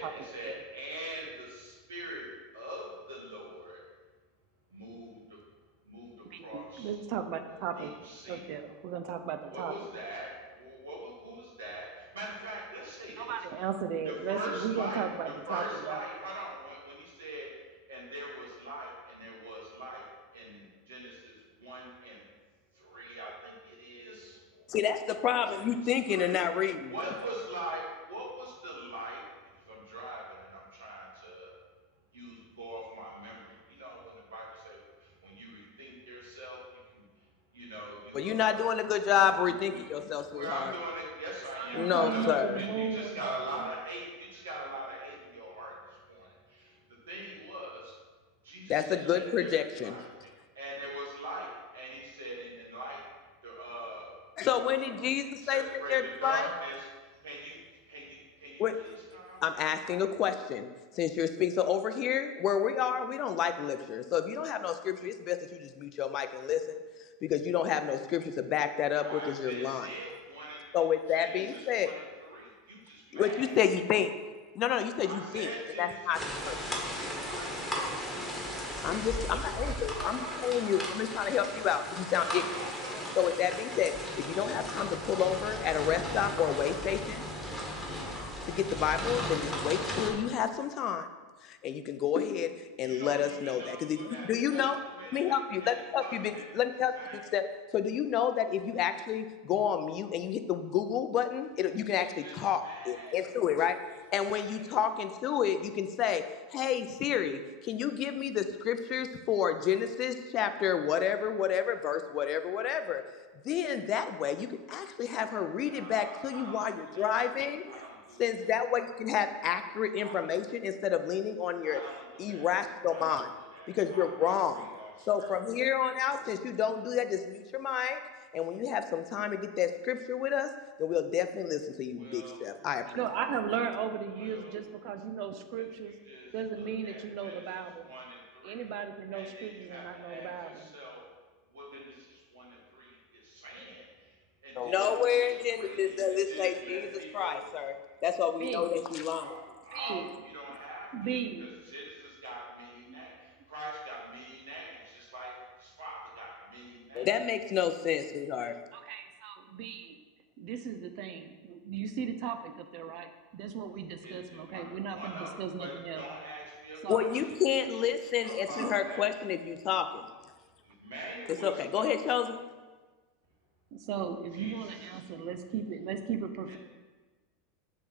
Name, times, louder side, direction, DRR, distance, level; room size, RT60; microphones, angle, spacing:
voice 1, 0.0-3.8 4.7-5.4 5.8-6.9 7.8-8.5 9.5-13.3 14.0-17.5 17.9-22.2 22.7-24.7 25.5-26.3 26.9-29.2 29.5-31.5 32.1-37.3 37.5-38.7 39.2-39.8 40.3-47.9 48.4-50.1 50.5-53.0 53.4-54.1 54.5-55.1 55.4-57.6 57.9-60.0 69.0-73.6 75.0-78.5 79.1-80.9 82.2-83.1 92.8-94.7 95.0-95.7 96.0-96.6 96.9-97.2 101.9-102.4 102.6-103.3 103.9-104.0 104.3-104.8 115.7-117.2 117.7-118.4 119.9-120.2 121.6-122.5 122.9-125.3 131.9-132.4 134.1-134.5 135.8-138.6 139.1-141.0 141.5-144.2 144.4-147.4 149.2-157.1 164.0-165.3 165.6-167.2 167.5-167.7 168.2-169.1 170.6-171.8 174.3-175.1 176.5-176.6, right 1 dB, 75° right, -2 dB, 1.7 m, -43 dB
voice 2, 6.2-9.7 13.2-16.0 41.6-43.7 132.9-135.9 136.3-137.9 138.4-140.7 148.4-148.7 149.7-150.1 150.9-151.5 152.9-153.1 158.7-160.0 160.4-166.0 166.8-167.1 168.6-168.7 173.7-176.6, right 8 dB, 55° right, 8 dB, 0.6 m, -36 dB
voice 3, 24.7-26.9 38.1-40.7 41.7-42.6 48.7-50.0 54.4-55.6 55.9-56.5 58.6-58.8 59.4-66.8 67.2-69.9 70.7-71.9 73.1-74.1 74.5-75.5 75.8-76.2 76.5-76.6 78.8-82.5 83.2-87.2 88.4-91.1 91.4-94.8 95.1-96.9 97.3-97.5 97.7-103.8 104.1-113.0 113.4-117.7 118.2-121.8 122.2-123.3 123.7-124.7 125.1-128.0 128.3-132.9 144.6-146.9 147.1-147.7 148.0-149.4 156.9-158.6 166.9-170.1 171.4-172.5, left 9 dB, 45° left, 10 dB, 0.5 m, -30 dB
sound 1, 76.1-90.1, equal, ahead, 1.7 m, -37 dB
6.9 x 3.6 x 6.3 m, 1.3 s
figure-of-eight pair, 85°, 0 cm